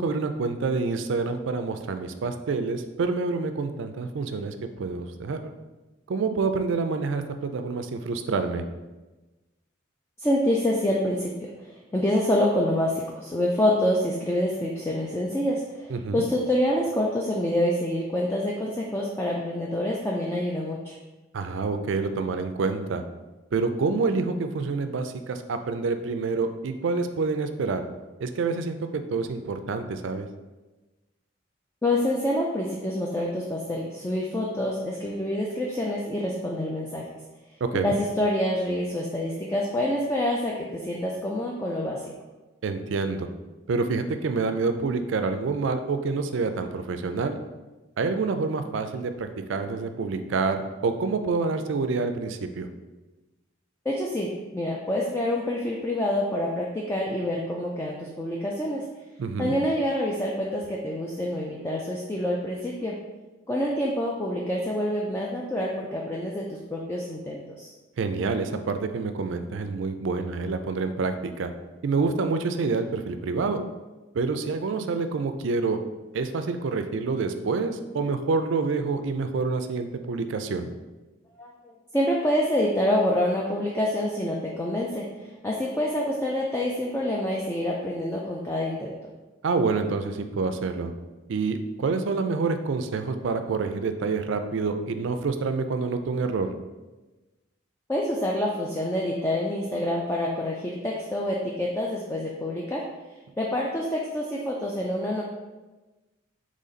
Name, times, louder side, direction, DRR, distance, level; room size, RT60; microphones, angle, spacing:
voice 1, 0.0-5.5 6.1-8.7 15.9-16.3 21.3-23.0 23.5-27.8 28.2-30.3 37.7-38.0 42.6-43.3 43.7-47.4 48.0-52.7 59.2-59.6 68.0-71.5 71.8-73.6 74.1-75.8 76.1-80.7 89.4-90.9 91.3-96.5, right 4 dB, 65° right, 8 dB, 0.4 m, -27 dB
voice 2, 10.2-21.0 31.8-37.0 37.7-42.0 53.9-58.8 59.4-62.9 63.5-67.7 81.4-89.1 97.9-102.8 103.4-105.2, left 1 dB, 15° left, -2 dB, 0.3 m, -27 dB
4.1 x 3.1 x 3.8 m, 1.1 s
head